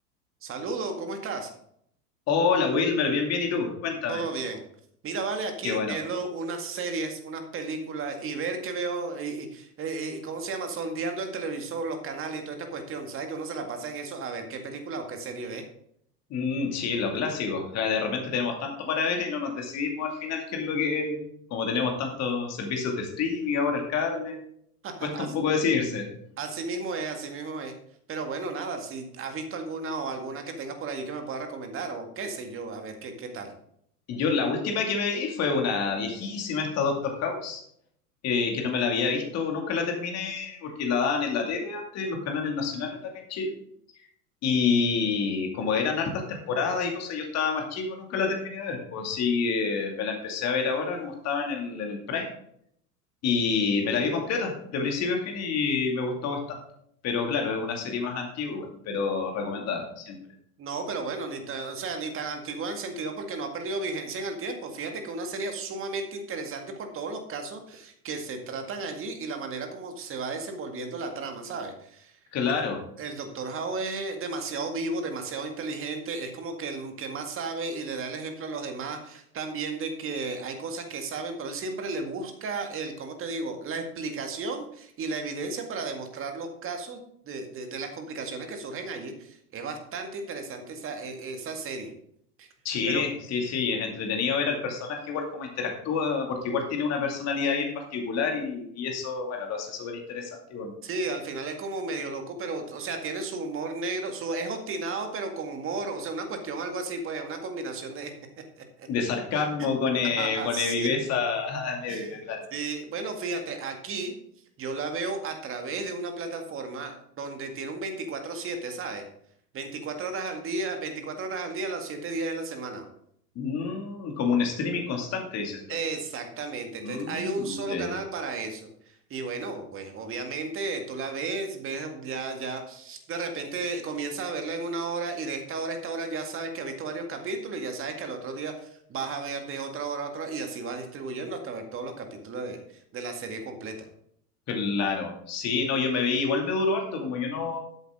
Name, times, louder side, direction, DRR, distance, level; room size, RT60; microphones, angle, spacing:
voice 1, 0.4-1.5 4.1-4.6 5.0-15.6 24.8-25.3 26.4-27.8 28.1-33.5 60.6-72.2 73.0-87.0 87.3-91.9 92.4-92.5 92.8-93.0 100.8-108.1 108.6-108.9 109.6-109.7 110.2-110.9 111.9-112.2 112.5-114.1 114.6-119.0 119.5-122.9 125.7-143.8, right 3 dB, 25° right, 5 dB, 2.0 m, -34 dB
voice 2, 2.3-4.2 5.6-6.0 16.3-24.4 25.0-26.1 34.1-37.6 38.2-43.5 44.4-52.3 53.2-56.6 57.0-60.2 72.3-72.8 92.6-100.7 108.9-112.4 123.4-125.6 126.8-127.9 144.5-147.6, left 5 dB, 35° left, 2 dB, 2.5 m, -28 dB
13.0 x 7.9 x 3.8 m, 0.69 s
figure-of-eight pair, 90°, 46 cm